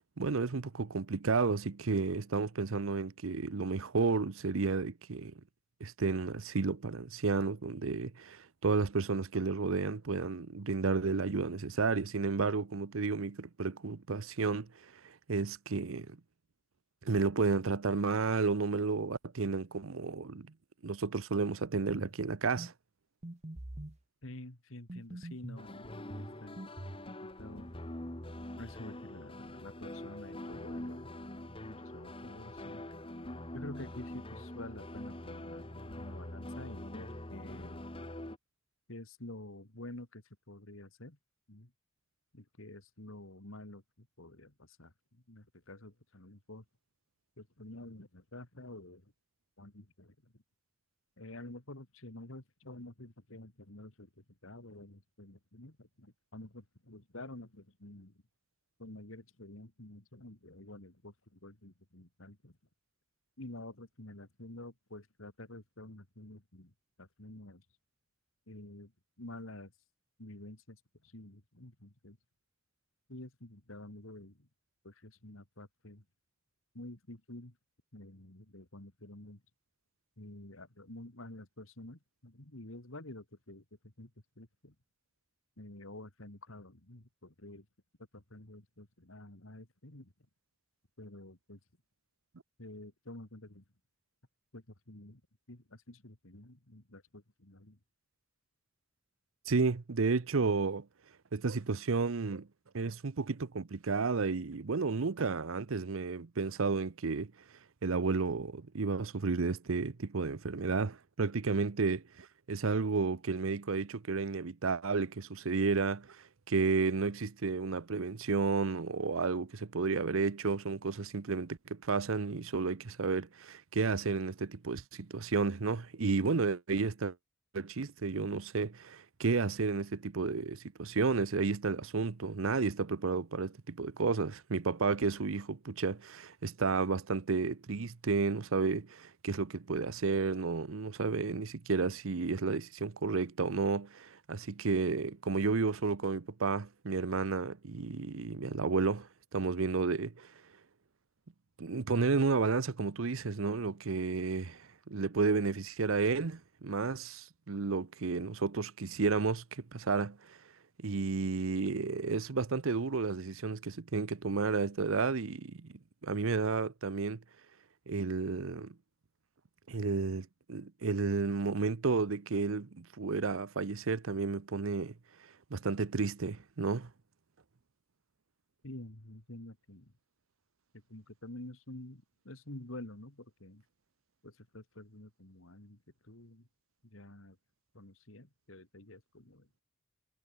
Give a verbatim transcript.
Bueno, es un poco complicado, así que estamos pensando en que lo mejor sería de que esté en un asilo para ancianos, donde todas las personas que le rodean puedan brindarle la ayuda necesaria. Sin embargo, como te digo, mi cre- preocupación es que me lo puedan tratar mal o no me lo atiendan como nosotros solemos atenderle aquí en la casa. Sí, sí, entiendo. Sí, no, este, esto no es solo que la, la, la persona y todo el, el trabajo, sino que yo creo que aquí sí pues vale la pena poner una, una balanza y ver qué, qué es lo bueno que se podría hacer, ¿no? Y qué es lo malo que podría pasar, ¿no? En este caso, pues a lo mejor pues poner en la casa o poner, eh, a lo mejor si a lo mejor escuchaba una fiesta que iban a tener certificado o en este, a lo mejor buscar una persona con mayor experiencia en eso, aunque igual el costo igual es importante. Y la otra es que en el haciendo, pues tratar de estar en haciendo sin las menos eh, malas vivencias posibles, ¿no? Entonces, sí es complicado, amigo, y pues es una parte muy difícil de, de cuando queremos eh, a, a las personas, ¿no? Y es válido que te, que te sientes triste eh, o está enojado, ¿no? Porque está pasando esto a, a este, pero pues eh, toma en cuenta que pues así, así, así solucionan las cosas en la vida. Sí, de hecho, esta situación es un poquito complicada y bueno, nunca antes me he pensado en que el abuelo iba a sufrir de este tipo de enfermedad. Prácticamente es algo que el médico ha dicho que era inevitable que sucediera, que no existe una prevención o algo que se podría haber hecho. Son cosas simplemente que pasan y solo hay que saber qué hacer en este tipo de situaciones, ¿no? Y bueno, ahí está el chiste, yo no sé qué hacer en este tipo de situaciones. Ahí está el asunto. Nadie está preparado para este tipo de cosas. Mi papá, que es su hijo, pucha, está bastante triste, no sabe qué es lo que puede hacer, no, no sabe ni siquiera si es la decisión correcta o no. Así que como yo vivo solo con mi papá, mi hermana y mi el abuelo, estamos viendo de mm, poner en una balanza, como tú dices, ¿no? Lo que le puede beneficiar a él, más lo que nosotros quisiéramos que pasara. Y es bastante duro las decisiones que se tienen que tomar a esta edad y a mí me da también el, el, el momento de que él fuera a fallecer también me pone bastante triste, ¿no? Sí, entiendo que, que como que también es un, es un duelo, ¿no? Porque pues estás perdiendo como a alguien que tú ya conocías, que ahorita ya es como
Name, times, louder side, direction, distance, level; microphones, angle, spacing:
voice 1, 0.2-5.3 5.8-14.7 15.0-16.2 17.0-20.5 20.8-22.7 99.5-100.9 101.3-102.5 102.7-107.3 107.8-116.2 116.5-127.1 127.5-150.3 151.6-160.4 160.8-167.2 167.9-168.7 169.7-174.9 175.5-176.9, right 4 dB, 80° right, 0.7 m, -32 dB
sound 1, 21.9-22.2 22.6-22.7 23.2-24.0 24.9-25.6 26.1-27.0, right 1 dB, 35° right, 1.1 m, -44 dB
voice 2, 24.2-26.6 27.1-27.7 28.6-31.1 31.6-32.8 33.5-37.8 38.9-41.2 41.5-41.7 42.3-46.6 47.4-49.1 49.6-50.4 51.2-58.2 58.8-62.6 63.4-66.7 67.0-67.6 68.5-68.9 69.2-69.7 70.2-72.2 73.1-74.5 74.8-76.0 76.7-77.6 77.9-79.4 80.2-84.1 84.4-84.7 85.6-87.7 88.1-90.1 91.0-91.6 92.6-93.6 94.5-95.2 95.5-97.8 178.6-179.9 180.7-183.6 184.2-186.5 186.8-187.4 187.7-189.5, left 1 dB, 80° left, 3.0 m, -49 dB
sound 2, 25.6-38.4, left 1 dB, 25° left, 2.5 m, -44 dB
head